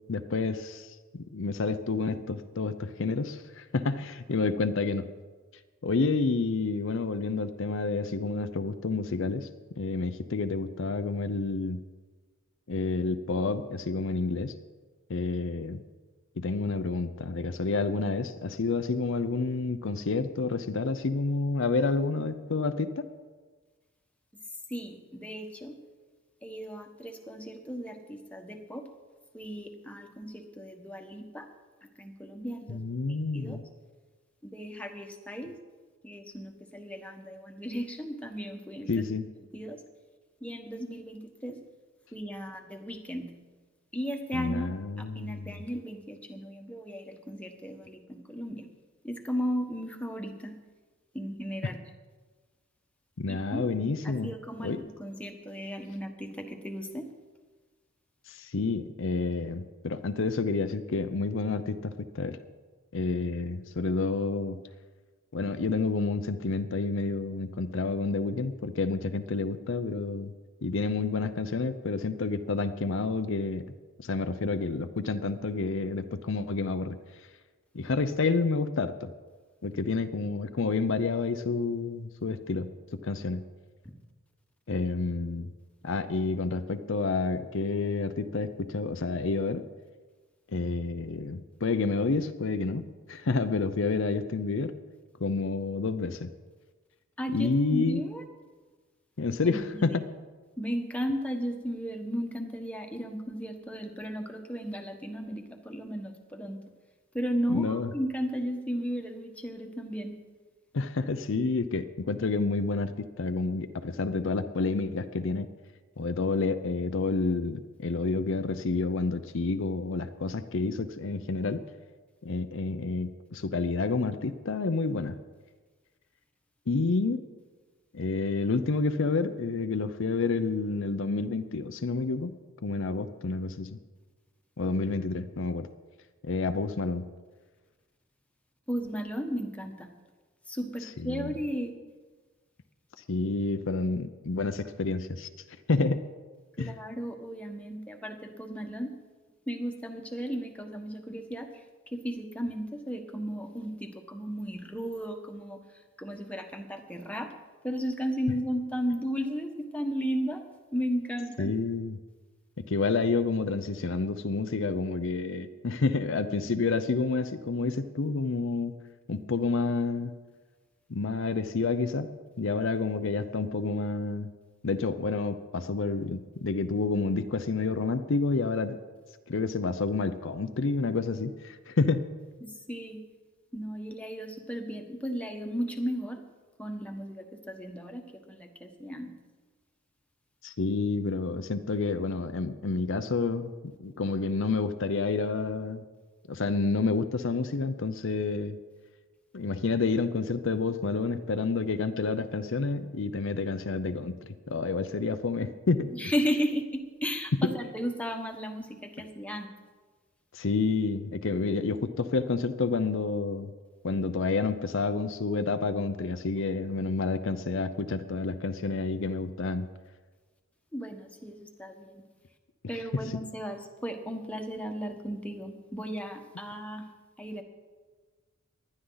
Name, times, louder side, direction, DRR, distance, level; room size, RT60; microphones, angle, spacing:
voice 1, 0.0-5.1 5.8-9.5 9.8-11.8 12.7-14.5 15.1-15.8 16.4-23.0 32.7-33.6 38.9-39.3 44.3-45.6 53.2-54.3 54.6-54.8 58.3-62.4 62.9-64.6 65.3-70.3 70.6-73.6 74.0-77.0 77.7-79.1 79.6-82.7 83.0-83.4 84.7-85.5 85.8-89.6 90.5-94.7 95.2-96.3 97.3-98.0 99.2-100.0 107.5-107.9 110.7-115.5 116.0-121.6 122.2-125.2 126.7-127.2 127.9-132.3 132.6-133.7 134.6-135.7 136.2-137.0 141.0-141.3 143.1-145.3 145.7-146.0 146.6-146.8 161.4-162.0 162.7-168.7 169.1-170.1 170.9-172.1 172.4-174.3 174.6-178.8 179.3-182.1 190.4-193.5 193.8-195.8 196.3-198.6 199.3-204.2 204.5-205.9 210.3-213.5 213.8-219.7, left 3 dB, 65° left, 10 dB, 0.6 m, -29 dB
voice 2, 24.7-25.8 26.4-28.8 29.3-31.5 32.0-32.8 33.3-33.6 34.4-35.6 36.0-39.0 39.5-39.8 40.4-41.6 42.1-43.3 43.9-44.7 45.0-48.6 49.0-50.5 51.1-51.8 53.3-53.7 54.0-57.1 97.2-98.2 99.4-100.0 100.6-106.6 107.1-110.1 138.7-139.9 140.5-141.7 146.6-148.9 149.5-157.3 157.6-160.4 160.7-161.5 182.4-183.0 183.5-186.2 186.6-189.1 205.9-206.6 207.0-209.5 220.7-222.0 222.7-226.9 227.2-227.4, equal, 5° left, 3 dB, 1.3 m, -35 dB
19.5 x 11.5 x 4.0 m, 1.4 s
head